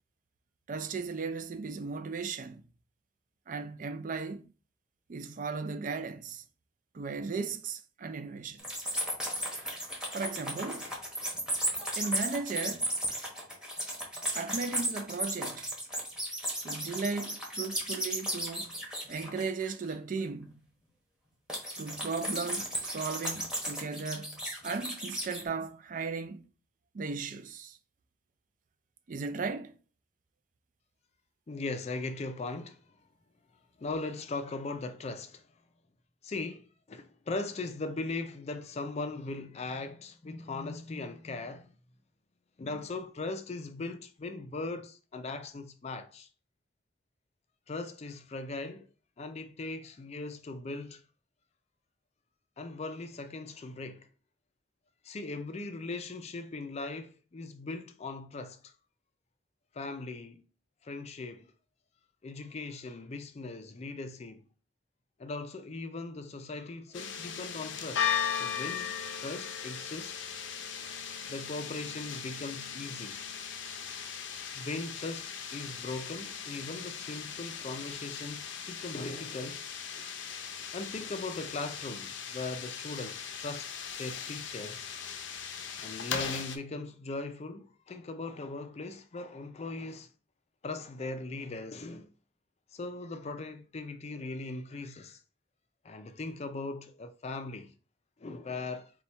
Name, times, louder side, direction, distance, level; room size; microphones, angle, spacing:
voice 1, 0.7-2.7 3.5-4.4 5.1-6.4 6.9-8.6 10.1-10.9 12.0-12.9 14.3-15.7 16.6-18.7 19.1-20.6 21.8-26.5 26.9-27.8 29.1-29.7, right 4 dB, 45° right, 0.4 m, -36 dB
Om-FR-plasticstarwars-pencilcase, 8.6-19.9 21.5-25.4, equal, 5° right, 1.1 m, -35 dB
voice 2, 31.5-32.8 33.8-35.5 36.2-41.8 42.6-46.3 47.7-48.9 49.2-51.0 52.6-54.1 55.0-58.7 59.7-60.4 60.8-61.5 62.2-64.4 65.2-70.2 71.3-73.2 74.5-79.7 79.9-80.0 80.7-83.7 84.0-84.8 85.8-90.1 90.6-92.1 92.7-95.2 95.8-97.7 98.2-98.9, left 3 dB, 35° left, 0.4 m, -39 dB
sound 1, 66.9-86.6, left 7 dB, 85° left, 0.6 m, -38 dB
4.2 x 2.3 x 4.2 m
head